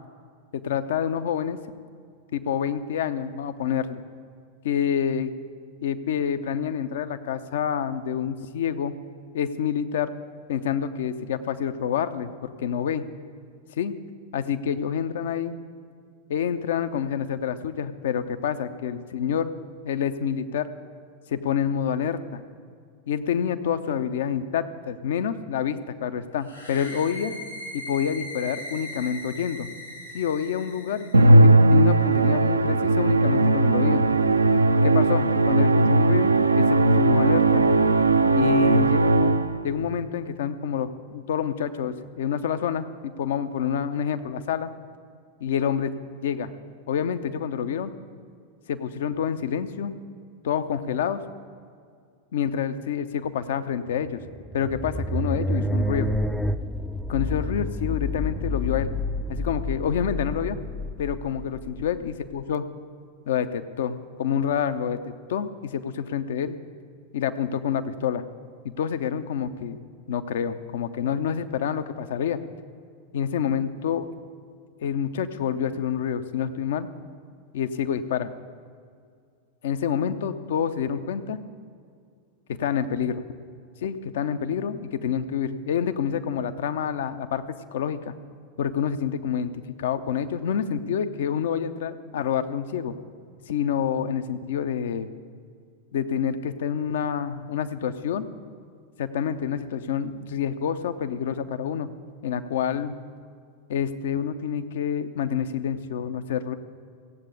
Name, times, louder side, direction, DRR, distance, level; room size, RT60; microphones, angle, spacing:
voice 1, 0.5-1.6 2.3-4.0 4.6-5.3 5.8-8.9 9.3-10.1 10.5-13.1 13.8-13.9 14.3-15.6 16.3-19.5 19.8-20.7 21.3-22.4 23.1-27.3 27.7-29.7 30.1-34.0 34.8-37.6 38.3-39.4 39.6-44.7 45.4-45.9 46.2-46.5 46.9-47.9 48.7-49.9 50.4-51.2 52.3-54.2 54.5-56.1 57.1-58.9 59.3-60.6 61.0-62.6 63.3-66.5 67.1-68.2 68.8-69.8 70.1-72.4 73.1-74.1 74.8-76.9 77.5-78.3 79.6-81.4 82.6-83.2 83.8-88.1 88.6-89.5 89.8-92.9 93.5-95.1 95.9-98.2 99.0-101.9 102.2-103.0 103.7-106.5, left 8 dB, 60° left, 10 dB, 0.8 m, -27 dB
sound 1, 26.4-31.2, left 1 dB, 85° left, 4.4 m, -39 dB
Musical instrument, 31.1-39.7, right 2 dB, 80° right, 0.5 m, -18 dB
sound 2, 54.1-62.4, left 1 dB, 5° left, 0.5 m, -29 dB
15.0 x 8.2 x 8.4 m, 2.2 s
figure-of-eight pair, 90°, 0 cm